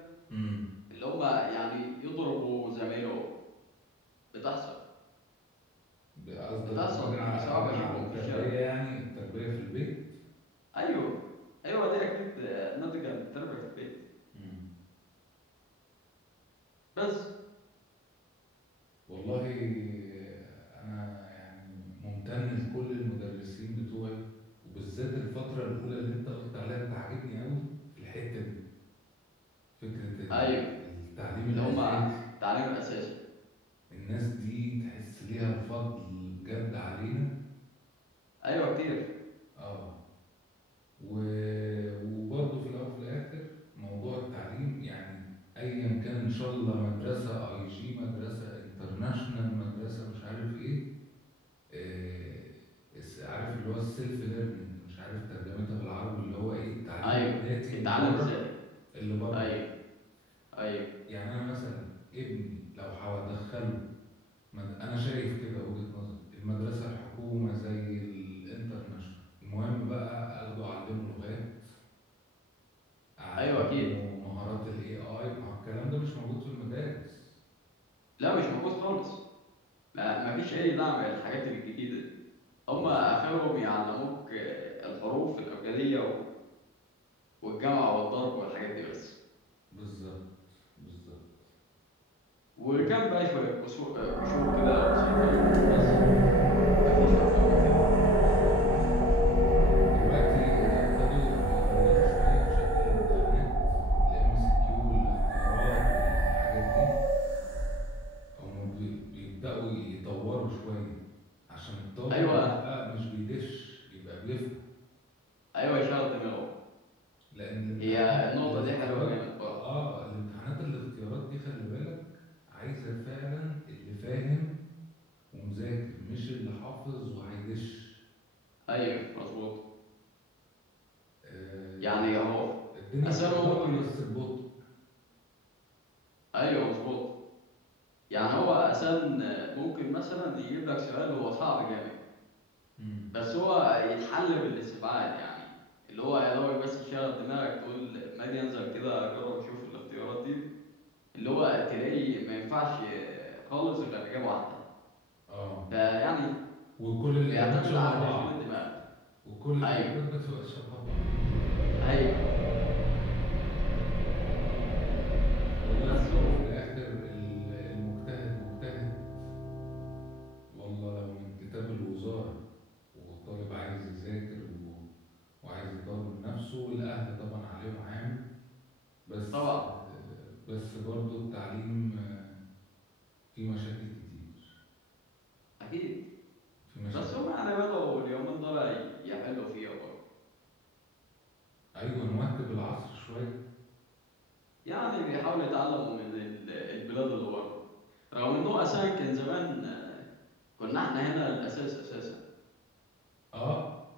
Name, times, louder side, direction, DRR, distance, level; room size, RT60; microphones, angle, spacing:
voice 1, 0.3-0.6 6.1-9.9 14.3-14.6 19.1-24.2 24.6-27.7 28.0-28.5 29.8-30.5 30.8-32.2 33.9-37.3 39.6-39.9 41.0-43.4 43.7-45.2 45.5-50.8 51.7-52.5 52.9-58.3 58.9-59.5 61.1-61.9 62.1-63.8 64.5-69.1 69.4-71.8 73.2-77.2 82.8-82.9 89.7-90.1 90.8-91.2 92.8-92.9 98.1-98.5 99.9-103.4 104.1-106.9 108.3-110.9 111.5-114.6 117.3-119.1 119.4-121.9 122.5-124.6 125.3-128.0 131.2-132.0 132.7-134.3 138.2-138.3 142.8-143.1 155.3-155.6 156.8-158.3 159.2-161.0 162.9-163.2 165.6-169.3 170.5-172.3 172.9-174.8 175.4-178.2 179.1-179.3 179.8-182.4 183.3-184.5 186.7-187.0 191.7-193.3 203.3-203.5, equal, 5° left, -9 dB, 0.9 m, -36 dB
voice 2, 0.9-3.2 4.4-4.7 6.8-8.5 10.7-11.1 11.6-13.9 17.0-17.3 30.3-30.6 31.5-32.0 32.4-33.1 38.4-39.0 57.0-57.3 57.8-58.4 59.3-59.6 60.6-60.8 73.3-73.9 78.2-79.2 79.9-82.0 82.7-86.2 87.4-89.1 92.6-95.4 95.7-96.0 96.8-97.8 112.1-112.5 115.5-116.4 117.8-119.5 128.7-129.5 131.8-132.5 133.0-133.8 136.3-137.0 138.1-141.9 143.1-145.4 145.9-150.5 151.1-154.6 155.7-156.3 157.3-158.6 159.6-159.9 161.8-162.2 165.9-166.5 179.3-179.6 185.7-185.9 186.9-189.9 194.7-197.5 198.1-199.9 200.6-202.1, left 1 dB, 85° left, -2 dB, 0.6 m, -31 dB
sound 1, 94.0-108.1, right 1 dB, 75° right, 0.6 m, -24 dB
sound 2, 160.8-166.4, equal, 25° right, 0.7 m, -28 dB
sound 3, 163.7-170.5, equal, 20° left, 0.5 m, -45 dB
4.0 x 2.0 x 2.6 m, 1.0 s
head